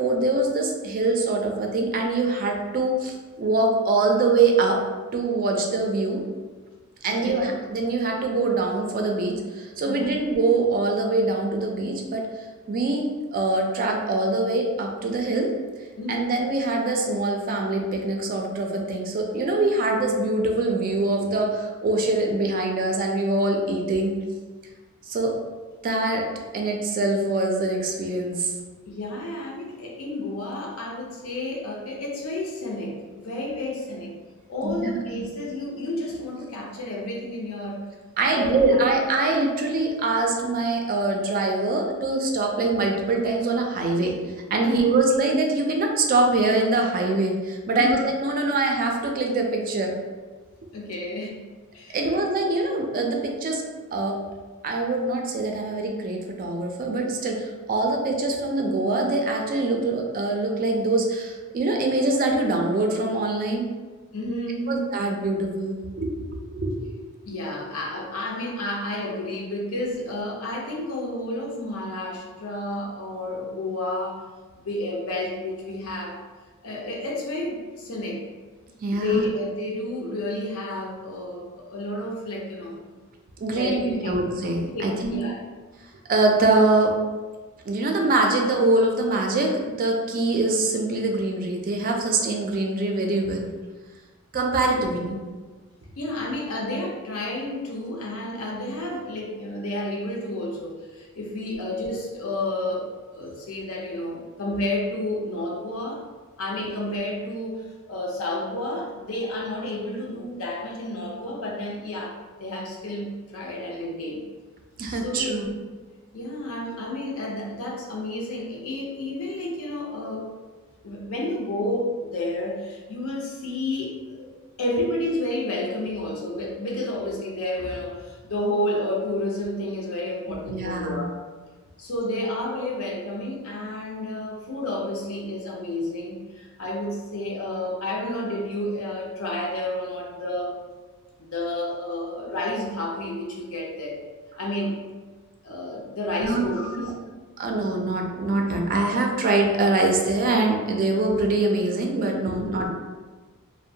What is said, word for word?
So there was this hill sort of a thing, and you had to walk all the way up to watch the view, and you ha- then you had to go down for the beach. So we didn't go all the way down to the beach, but we uh, tracked all the way up to the hill, and then we had the small family picnic sort of a thing. So you know, we had this beautiful view of the ocean behind us, and we were all eating. So that in itself was an experience. Yeah, I mean, i- in Goa, I would say uh, i- it's very scenic, very, very scenic. All the places you you just want to capture everything in your I uh, did. I, camera. I literally asked my uh, driver to stop like multiple times on a highway. And he was like that you cannot stop here in the highway. But I was like, no, no, no, I have to click the picture. Okay. It was like, you know, uh, the pictures, uh, I would not say that I'm a very great photographer, but still, all the pictures from the Goa, they actually look, uh, look like those, you know, images that you download from online. It was Mm-hmm. that beautiful. Yeah, I, I mean, I, I agree because uh, I think the whole of Maharashtra or Goa be- uh, belt, which we have, uh, i- it's very scenic. Yeah. They uh, they do really have uh, a lot of, like, you know very Greenery, I would say. I things. think Yeah. uh, the you know the magic, the whole of the magic, the key is simply the greenery. They have sustained greenery very well, comparatively. Yeah, I mean, uh, they are trying to, and uh, they have, like, you know they are able to also. If we uh, just uh, uh, say that, you know compared to North Goa, I mean, compared to uh, South Goa, they are not able to do that much in North Goa, but then, yeah, they have still tried and maintained. So, True. yeah, I'm, I mean, uh, th- that's amazing. E- e- even, like, you know uh, w- when you go there, you will see everybody is very welcoming also, be- because obviously there, you know the whole uh, tourism thing is very important in Yeah. Goa. So they are very welcoming, and uh, food obviously is amazing. I would say, uh, I don't know, did you uh, try there or not, the the uh, rice bhakri which you get there? I mean, uh, the rice rotis. Uh, no, not not that. I have tried a rice there and they were pretty amazing, but no, not.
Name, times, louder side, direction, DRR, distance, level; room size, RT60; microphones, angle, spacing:
voice 1, 0.0-4.8 5.1-6.2 7.0-12.2 12.7-15.5 16.1-24.2 25.1-25.3 25.8-26.2 26.5-28.5 34.6-35.2 38.2-44.2 44.5-49.9 51.9-53.6 53.9-54.2 54.6-63.7 64.7-66.1 66.4-66.8 78.8-79.3 83.4-85.3 86.1-86.9 87.7-89.5 89.8-93.5 94.3-95.2 114.8-115.5 130.3-131.0 146.2-146.4 146.8-146.9 147.4-152.7, right 2 dB, 40° right, 2 dB, 0.3 m, -24 dB
voice 2, 7.1-7.5 9.8-10.1 16.0-16.3 28.9-34.1 34.5-37.9 38.3-38.8 44.6-44.9 47.7-48.0 50.7-51.4 51.7-52.0 64.1-64.8 67.3-74.2 74.6-76.2 76.6-78.3 78.9-82.8 83.5-84.1 84.7-85.4 96.0-106.0 106.4-114.2 114.9-115.5 116.1-120.2 120.8-124.3 124.6-131.1 131.8-140.5 141.2-144.0 144.4-144.8 145.4-146.9 152.3-152.7, left 1 dB, 70° left, -2 dB, 0.6 m, -30 dB
2.5 x 2.1 x 2.7 m, 1.3 s
head